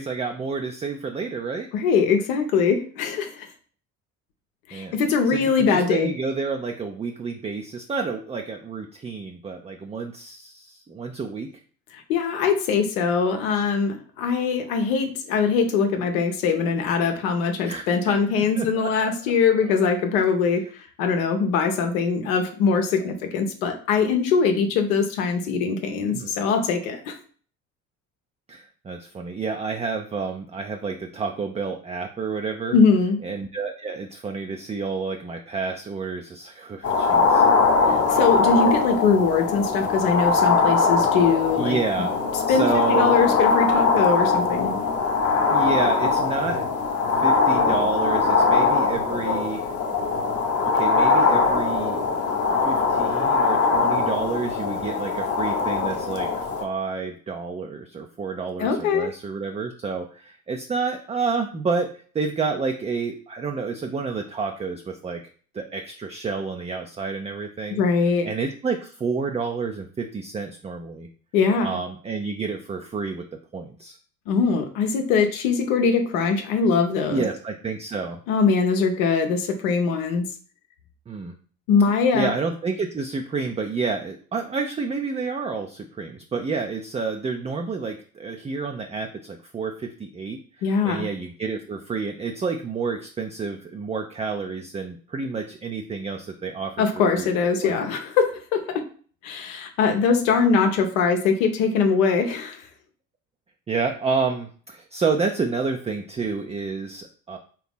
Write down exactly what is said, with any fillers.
I got more to save for later, right? Right, exactly. Yeah. If it's a So d really would you bad say you day. go there on, like, a weekly basis? Not a like, a routine, but, like, once once a week? Yeah, I'd say so. Um, I I hate I would hate to look at my bank statement and add up how much I've spent on Cane's in the last year because I could probably, I don't know, buy something of more significance, but I enjoyed each of those times eating Cane's, so Mhm. I'll take it. That's funny. Yeah, I have, um, I have, like, the Taco Bell app or whatever, Mhm. and, uh, yeah, it's funny to see all, like, my past orders. It's like, "Oh, jeez." So, did you get, like, rewards and stuff? 'Cause I know some places do, like, Yeah. spend fifty So dollars, get a free taco or something. Yeah, it's not fifty dollars, it's maybe every okay, maybe every fifteen or twenty dollars you would get, like, a free thing that's, like, five dollars or four dollars or Okay. less or whatever, so it's not uh, but they've got, like, a I don't know, it's like one of the tacos with, like, the extra shell on the outside and everything, and Right. it's, like, four dollars and fifty cents normally, Yeah. um, and you get it for free with the points. Oh, is it the cheesy gordita crunch? I love those. Yes, I think so. Oh, man, those are good, the supreme ones. Mm. My, Yeah, uh I don't think it's a Supreme, but yeah, it uh, actually, maybe they are all Supremes, but yeah, it's, uh, they're normally, like, uh, here on the app, it's, like, four fifty eight, and yeah, Yeah. you get it for free, and it's, like, more expensive, more calories than pretty much anything else that they offer Of for course free it at that is, place. yeah. Uh, those darn nacho fries, they keep taking 'em away. Yeah, um, so that's another thing too is, uh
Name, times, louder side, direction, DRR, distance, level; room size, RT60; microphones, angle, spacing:
voice 1, 0.0-1.7 4.7-4.9 5.3-11.5 17.6-18.2 18.6-19.1 23.0-23.1 26.1-26.3 28.5-32.8 33.2-37.5 41.6-42.1 42.5-43.2 45.4-46.6 47.1-49.7 50.6-65.2 65.5-67.8 68.2-71.1 71.6-73.2 73.5-74.0 77.1-78.2 81.1-81.4 82.1-96.8 97.2-97.4 97.6-97.8 103.7-107.4, right 4 dB, 15° right, 5 dB, 0.4 m, -29 dB
voice 2, 1.7-3.5 4.7-6.1 11.9-20.6 21.0-27.2 32.7-33.2 37.9-41.8 42.5-44.9 58.6-59.1 67.7-68.3 71.3-71.8 74.3-77.2 78.3-80.3 81.7-82.3 90.6-91.1 96.8-98.9 99.2-102.7, left 5 dB, 70° left, 5 dB, 0.8 m, -22 dB
sound 1, 36.8-56.6, left 4 dB, 35° left, 0.9 m, -21 dB
3.8 x 3.0 x 3.5 m, 0.43 s
hypercardioid pair, 55°, 43 cm